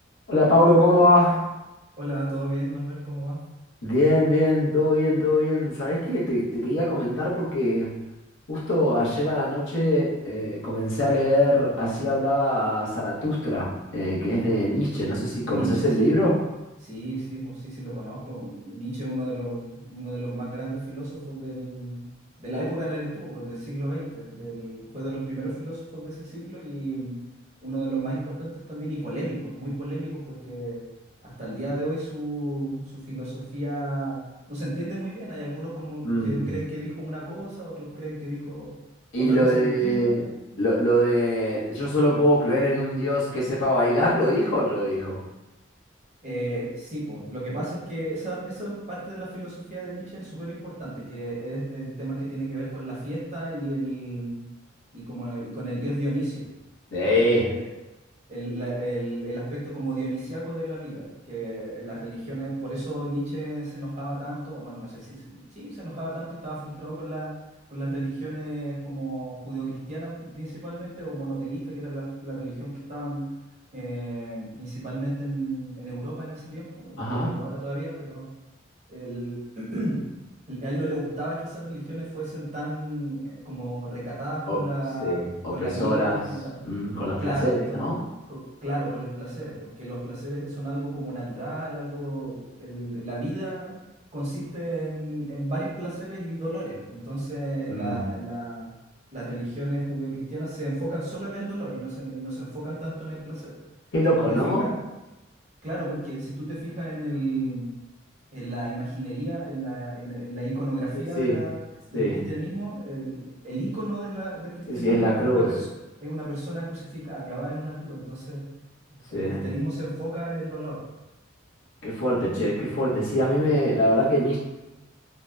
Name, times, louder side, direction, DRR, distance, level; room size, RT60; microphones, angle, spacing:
voice 1, 0.3-1.4 3.8-7.9 8.5-16.4 36.0-36.5 39.1-40.2 40.6-45.2 56.9-57.4 77.0-77.4 84.5-84.6 85.0-86.2 86.7-88.0 97.7-98.0 103.9-104.7 111.1-111.4 111.9-112.2 114.7-115.5 119.1-119.4 121.8-124.4, equal, 75° left, -7 dB, 0.8 m, -23 dB
voice 2, 2.0-3.4 15.4-16.2 16.8-22.0 22.4-27.2 27.6-30.8 31.2-34.2 34.5-38.7 39.2-40.3 46.2-54.4 54.9-56.5 57.0-57.6 58.3-67.3 67.7-73.2 73.7-78.2 78.9-80.0 80.5-86.6 87.2-87.8 88.3-93.8 94.1-98.7 99.1-103.5 104.2-104.7 105.6-107.7 108.3-111.6 111.9-115.7 116.0-118.4 119.1-120.8 123.4-123.8, right 1 dB, 35° right, -7 dB, 0.8 m, -33 dB
2.7 x 2.0 x 2.2 m, 1.0 s
head